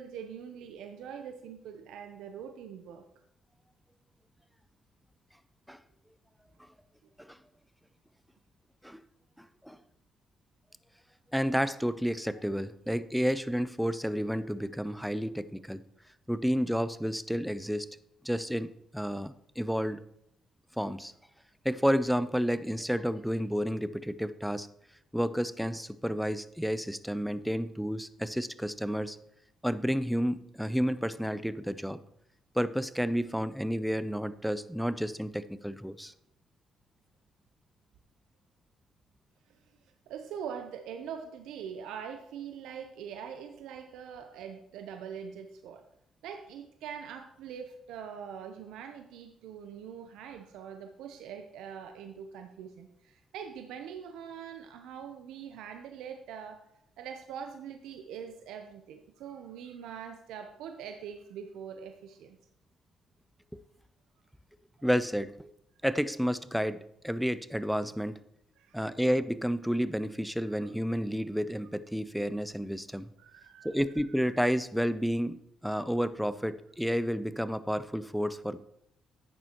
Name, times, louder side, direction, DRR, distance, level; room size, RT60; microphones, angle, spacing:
voice 1, 0.0-3.0 39.5-39.6 40.1-45.8 46.2-56.6 57.0-62.4 68.6-68.8 70.5-70.7 73.2-73.8 74.2-74.3, right 7 dB, 90° right, 6 dB, 0.6 m, -43 dB
voice 2, 9.4-9.8 11.3-15.8 16.3-17.9 18.2-20.0 20.8-21.1 21.6-24.7 25.1-29.2 29.6-32.0 32.6-36.1 64.8-65.5 65.8-68.2 68.7-73.1 73.6-78.6, equal, ahead, 14 dB, 0.5 m, -31 dB
11.0 x 9.0 x 2.9 m, 0.77 s
cardioid pair, 90°, 0 cm